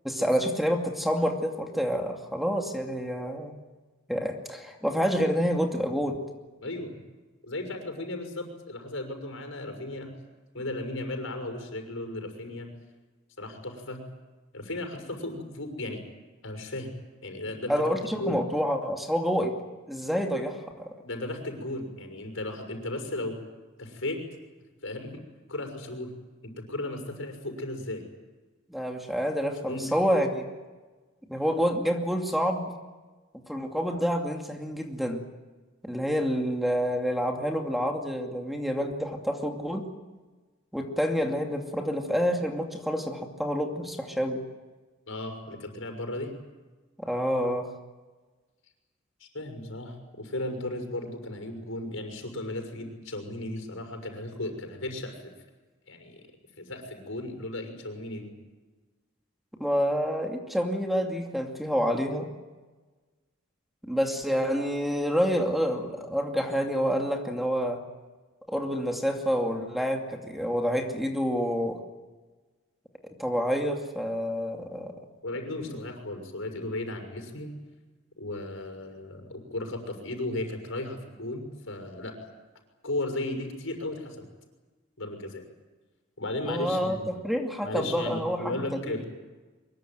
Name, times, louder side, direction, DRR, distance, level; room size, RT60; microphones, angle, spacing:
voice 1, 0.0-3.5 4.1-6.2 17.7-19.5 19.9-20.8 28.7-30.4 31.3-32.7 33.5-35.2 35.8-39.9 40.7-44.4 47.0-47.7 59.6-62.3 63.8-67.8 68.5-71.8 73.2-74.9 86.5-88.9, equal, ahead, 2 dB, 2.5 m, -28 dB
voice 2, 6.6-7.0 7.4-10.1 10.5-12.7 13.4-14.0 14.5-16.1 16.4-16.9 17.2-18.4 21.0-23.4 23.8-24.2 24.8-25.2 25.5-26.1 26.4-28.1 29.7-29.8 45.1-46.3 49.2-55.3 55.9-56.2 56.6-58.3 75.2-77.5 78.2-82.1 82.8-84.3 85.0-85.4 86.2-87.1 87.6-89.0, left 2 dB, 85° left, 5 dB, 6.3 m, -35 dB
24.0 x 22.0 x 9.2 m, 1.3 s
head